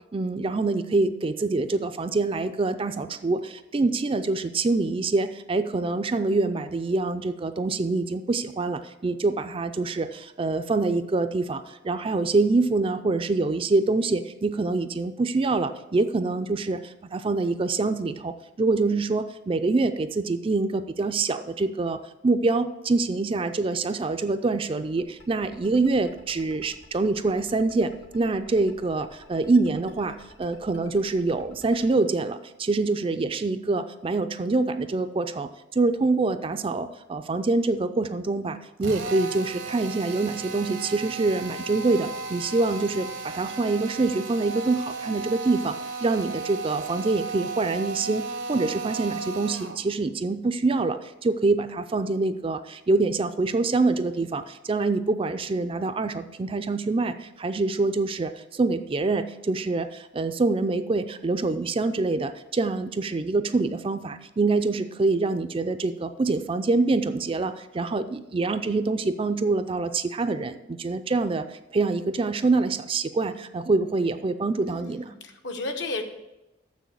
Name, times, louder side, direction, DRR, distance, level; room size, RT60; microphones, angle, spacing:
voice 1, 0.1-75.1, right 3 dB, 30° right, 9 dB, 0.4 m, -25 dB
sound 1, 25.0-31.9, left 1 dB, 90° left, 1.9 m, -50 dB
Drill, 38.8-49.8, right 4 dB, 70° right, 0.9 m, -35 dB
voice 2, 53.7-54.3 74.7-76.0, left 2 dB, 70° left, 4 dB, 1.1 m, -35 dB
7.2 x 6.3 x 6.8 m, 0.96 s
head